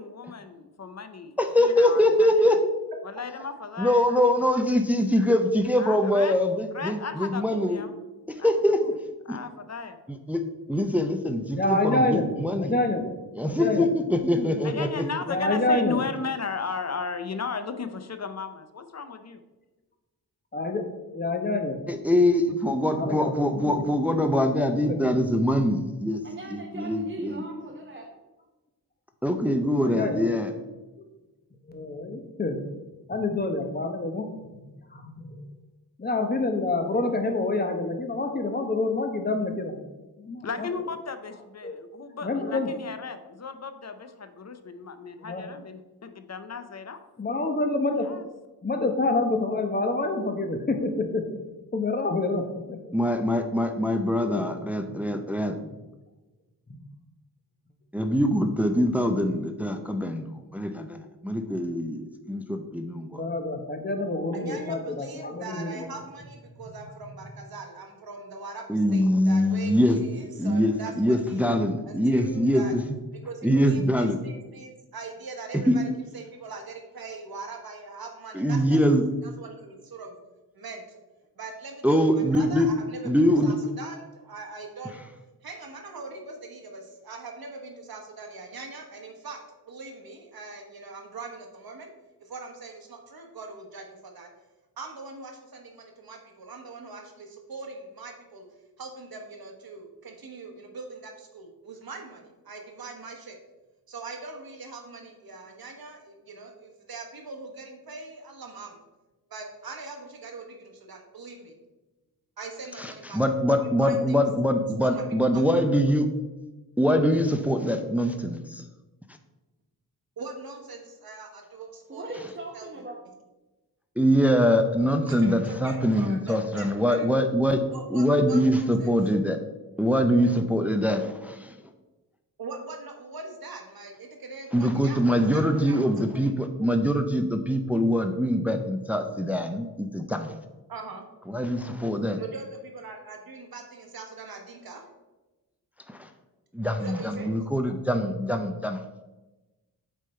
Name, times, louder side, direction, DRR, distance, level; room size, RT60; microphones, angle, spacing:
voice 1, 0.0-2.6 3.0-4.6 5.8-6.4 6.7-7.9 8.4-8.5 8.8-8.9 9.3-10.0 14.6-19.4 40.4-47.0 48.0-48.3, left 5 dB, 45° left, 9 dB, 0.6 m, -35 dB
voice 2, 1.4-2.6 3.8-7.8 8.4-8.8 9.3-9.4 10.3-10.4 10.7-12.7 13.4-15.0 21.9-26.2 26.5-27.4 29.2-30.5 52.9-55.6 57.9-60.3 60.5-61.0 61.2-62.0 62.3-63.1 68.7-70.0 70.4-72.8 73.4-74.2 75.7-75.8 78.3-79.0 81.8-82.7 83.0-83.6 113.1-116.1 116.8-118.6 124.0-127.6 127.9-129.4 129.8-131.5 134.5-140.3 141.3-142.2 145.9-146.1 146.5-148.8, equal, 5° right, 6 dB, 0.5 m, -23 dB
voice 3, 11.5-12.3 12.6-13.1 13.5-13.9 15.3-16.0 20.5-21.8 22.9-23.9 24.9-25.0 29.8-30.2 31.0-31.1 31.7-32.6 33.1-34.3 34.9-35.4 36.0-39.8 40.2-40.7 41.6-41.7 42.2-42.7 45.2-45.5 47.2-48.2 48.6-51.2 51.7-52.4 52.7-52.9 54.2-55.0 56.7-56.8 63.1-65.9, left 2 dB, 25° left, 5 dB, 0.9 m, -27 dB
voice 4, 26.2-28.1 121.9-123.0, right 2 dB, 30° right, 0 dB, 0.9 m, -39 dB
voice 5, 64.3-71.5 71.9-72.7 73.2-75.8 76.1-78.8 79.2-80.2 80.5-81.0 81.4-83.0 83.4-85.0 85.4-91.9 92.2-94.3 94.8-98.5 98.8-103.3 103.9-108.8 109.3-111.5 112.4-114.2 114.8-115.6 120.2-122.0 122.5-122.8 125.1-127.1 127.7-128.9 132.4-136.3 140.7-141.0 142.2-144.8 146.8-147.3, right 3 dB, 65° right, 2 dB, 1.3 m, -41 dB
8.2 x 3.8 x 4.3 m, 1.1 s
wide cardioid pair, 105°, 38 cm